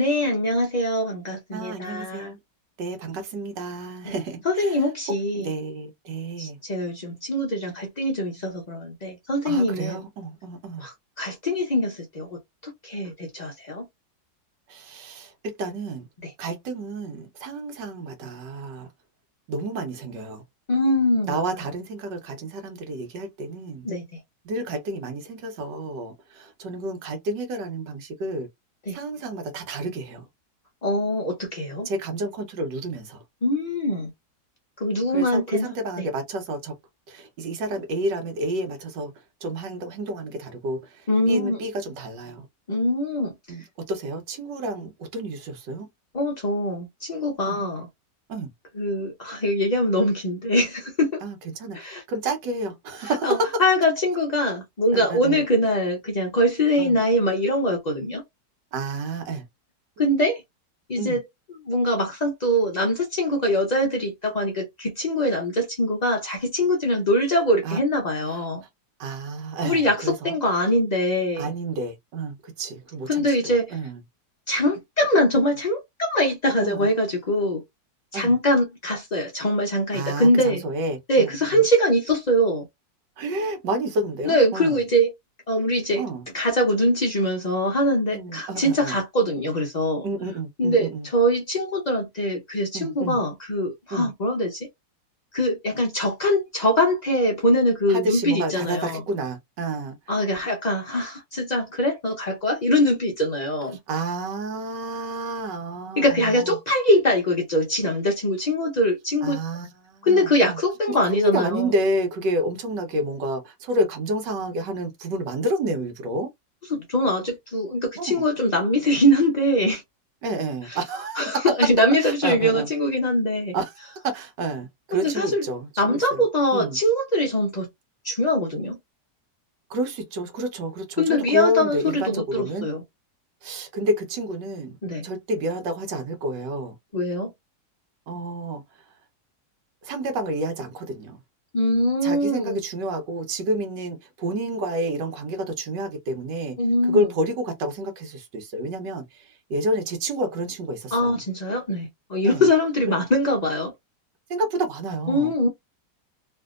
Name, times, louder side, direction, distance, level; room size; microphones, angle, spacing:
voice 1, 0.0-2.3 4.0-4.1 4.4-5.5 6.4-10.0 10.8-13.9 16.2-16.3 20.7-21.4 23.8-24.0 28.9-29.0 30.8-31.9 33.4-34.1 34.8-35.7 41.1-41.6 42.7-43.3 46.1-47.9 48.8-51.2 51.7-52.0 53.0-58.2 60.0-60.4 60.9-61.2 61.6-68.6 69.6-71.5 73.1-73.8 74.5-77.6 78.1-80.6 81.1-82.6 84.2-85.1 85.5-86.0 86.3-90.1 90.6-94.6 95.3-99.0 100.1-103.8 106.0-109.4 110.0-111.7 116.7-119.8 120.7-120.8 121.2-123.5 124.9-125.4 125.8-127.7 128.0-128.8 131.0-132.8 134.8-135.0 136.9-137.3 141.5-142.6 146.6-147.1 150.9-153.7 155.1-155.5, equal, 65° left, 0.4 m, -23 dB
voice 2, 1.5-2.4 2.8-4.8 5.3-6.6 9.4-10.8 14.7-16.1 16.4-18.9 19.5-20.4 21.3-23.9 24.4-28.5 28.9-30.2 31.8-33.2 35.1-36.7 37.1-39.1 39.4-42.4 43.5-45.9 47.4-47.6 48.3-48.5 51.2-53.6 54.9-55.4 56.8-57.0 58.7-59.4 61.0-61.2 67.6-67.8 68.3-68.4 69.0-70.4 71.4-73.3 73.7-74.0 76.6-76.9 78.1-78.3 79.9-81.6 83.2-84.8 86.0-86.2 88.1-88.9 90.0-91.1 92.7-93.2 93.9-94.1 97.9-100.0 103.9-106.5 109.2-110.6 110.9-116.3 118.0-118.2 120.2-121.2 122.0-122.7 123.5-126.2 126.5-126.8 129.7-132.7 133.4-134.8 135.0-136.7 138.1-138.6 139.8-141.2 142.0-146.6 146.9-151.2 152.2-152.5 154.3-155.3, right 1 dB, 80° right, 1.6 m, -29 dB
3.3 x 2.6 x 2.4 m
omnidirectional pair, 1.9 m